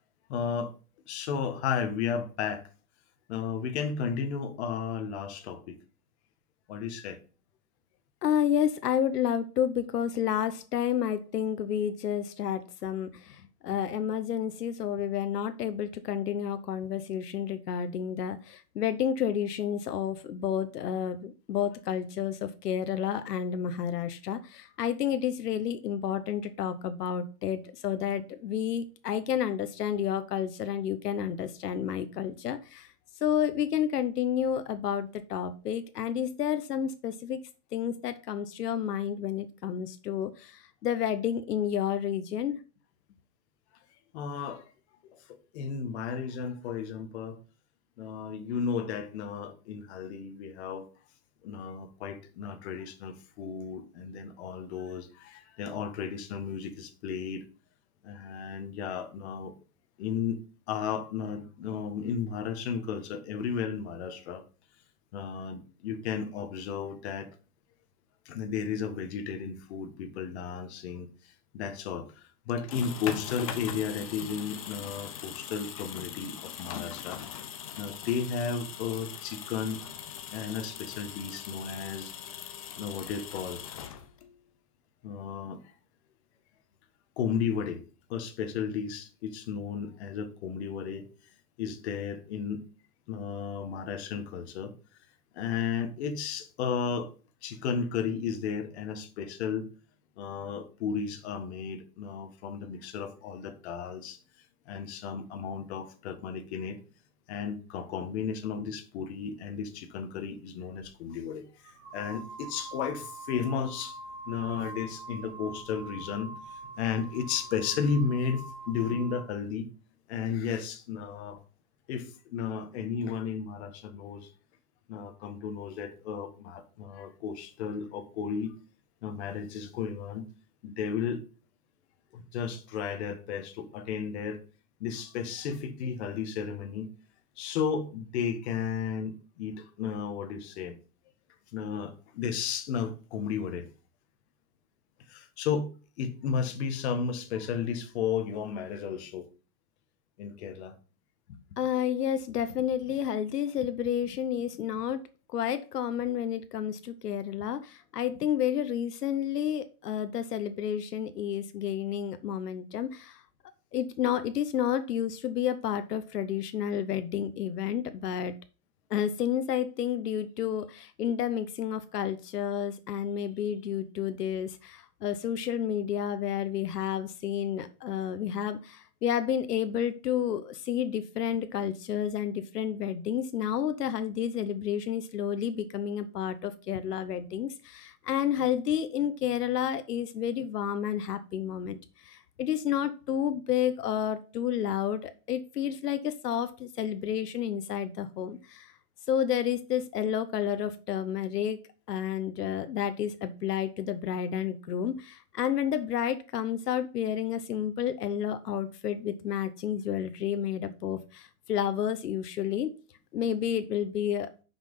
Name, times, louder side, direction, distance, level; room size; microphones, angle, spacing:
voice 1, 0.3-0.7 1.1-2.7 3.3-5.8 6.7-7.2 44.1-44.6 45.0-47.4 48.0-50.9 51.4-57.4 58.0-59.5 60.0-60.4 60.7-64.4 65.1-67.4 68.2-79.8 80.3-82.5 82.8-83.6 85.0-85.6 87.2-87.8 88.1-91.1 91.6-92.6 93.1-94.7 95.3-97.1 97.4-99.7 100.2-104.2 104.7-106.8 107.3-114.0 114.3-119.7 120.1-121.4 121.9-124.3 124.9-128.5 129.0-130.2 130.6-131.2 132.1-134.4 134.8-136.9 137.4-140.8 141.5-143.7 145.1-145.7 146.0-149.3 150.2-150.8, left 6 dB, 45° left, 1.3 m, -34 dB
voice 2, 8.2-32.9 33.2-37.4 37.7-42.6 151.6-163.2 163.7-168.3 168.9-198.7 199.1-201.6 201.9-212.8 213.1-214.3, left 9 dB, 85° left, 1.0 m, -30 dB
sound 1, 72.5-84.4, left 9 dB, 25° left, 0.4 m, -41 dB
sound 2, 110.7-110.9 111.6-119.4, right 2 dB, 75° right, 2.9 m, -44 dB
6.0 x 5.8 x 5.4 m
hypercardioid pair, 155°, 46 cm